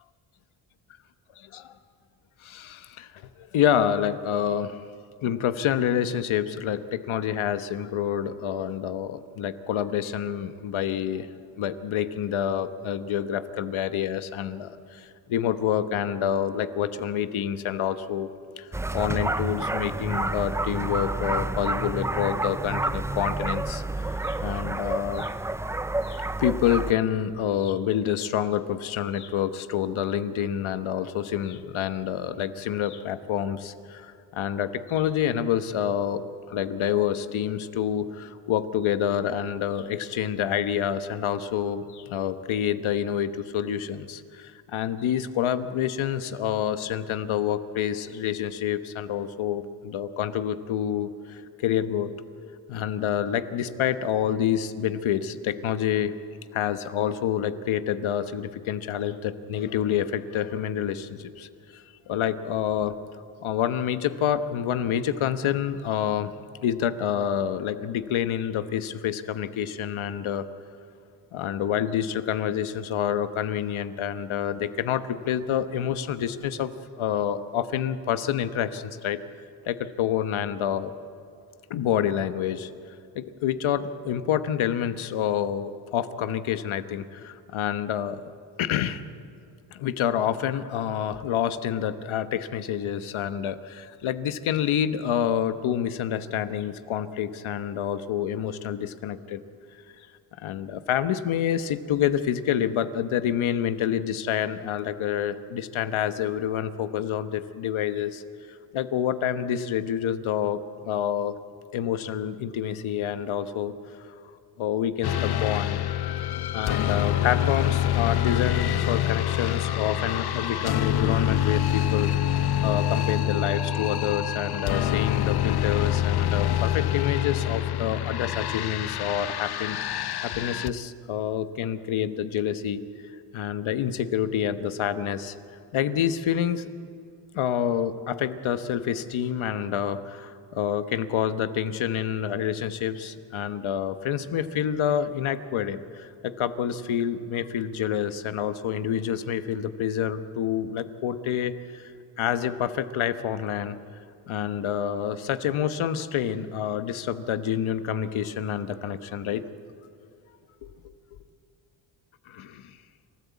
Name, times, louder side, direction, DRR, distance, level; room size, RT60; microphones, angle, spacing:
voice 1, 1.4-1.7 2.4-4.8 5.2-11.3 11.6-18.3 18.6-25.3 26.0-52.1 52.7-56.1 56.5-61.5 61.7-62.9 63.4-66.3 66.6-70.5 71.3-79.2 79.6-80.9 81.7-82.7 83.1-88.2 88.6-89.0 89.7-99.4 100.4-108.2 108.7-111.3 111.7-113.7 114.6-115.9 116.5-122.1 122.6-132.8 133.3-135.4 135.7-136.7 137.3-151.9 152.2-153.8 154.3-159.4 160.6-160.7 162.3-162.8, left 9 dB, 75° left, 11 dB, 1.2 m, -28 dB
sound 1, 18.7-26.9, right 2 dB, 5° right, 0.4 m, -29 dB
sound 2, 115.0-130.7, left 12 dB, 50° left, 0.7 m, -26 dB
28.5 x 13.5 x 8.3 m, 2.5 s
cardioid pair, 90°, 48 cm